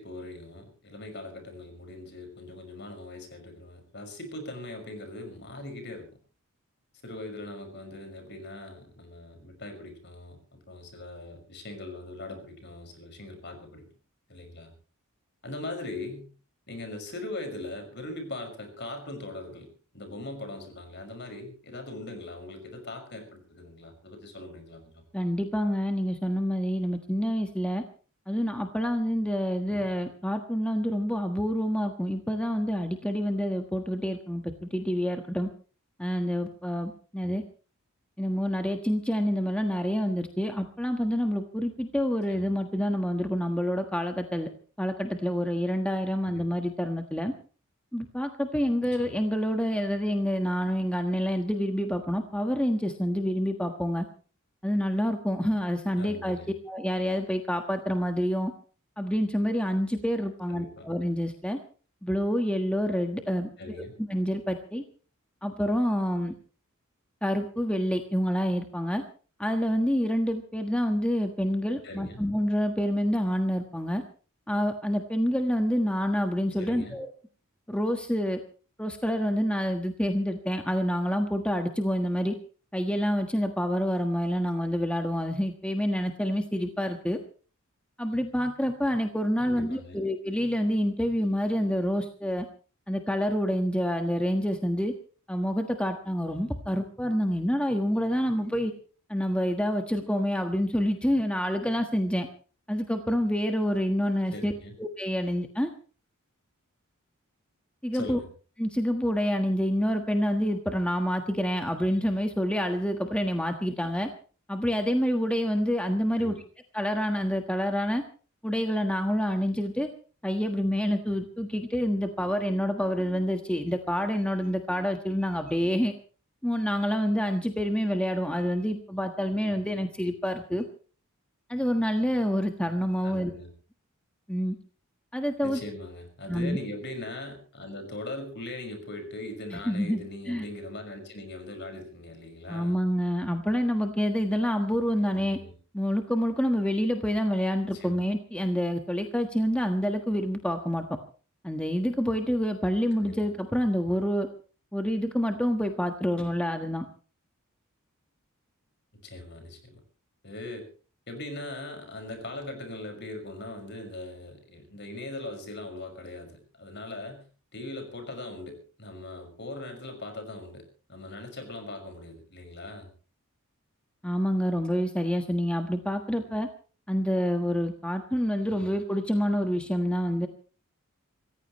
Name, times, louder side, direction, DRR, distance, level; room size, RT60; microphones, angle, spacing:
voice 1, 0.0-6.1 7.0-10.4 10.7-13.8 14.3-14.7 15.4-16.3 16.7-19.7 19.9-25.0 29.7-29.9 37.2-37.4 42.3-42.5 46.3-46.5 48.8-49.2 56.0-56.5 60.5-60.9 63.6-63.9 71.8-72.2 76.6-77.0 89.4-90.0 104.3-104.8 107.9-108.3 116.2-116.4 133.0-133.5 135.4-142.8 145.0-145.5 147.7-148.1 153.0-153.3 159.0-159.8 160.2-160.7 161.1-167.2 167.5-170.6 170.9-172.9 178.5-178.7, left 2 dB, 55° left, 5 dB, 5.8 m, -40 dB
voice 2, 25.1-27.8 28.3-35.5 36.0-37.4 38.2-44.5 44.8-47.3 47.9-54.0 54.6-56.4 56.7-58.5 59.0-61.6 62.0-63.5 64.1-64.8 65.4-66.3 67.2-69.0 69.4-74.0 74.5-77.1 77.7-78.4 78.8-82.3 82.7-87.2 88.0-92.5 92.9-94.9 95.3-98.7 99.1-102.3 102.7-104.5 104.8-105.7 107.8-108.2 108.6-114.1 114.5-116.3 116.7-118.0 118.4-119.9 120.2-125.9 126.4-130.6 131.5-133.3 134.3-134.5 135.1-135.6 136.3-136.6 139.6-140.4 142.5-145.4 145.7-150.8 151.4-154.3 154.7-156.8 174.0-176.5 176.9-180.3, equal, 5° left, 5 dB, 1.5 m, -27 dB
27.5 x 15.0 x 3.2 m, 0.38 s
head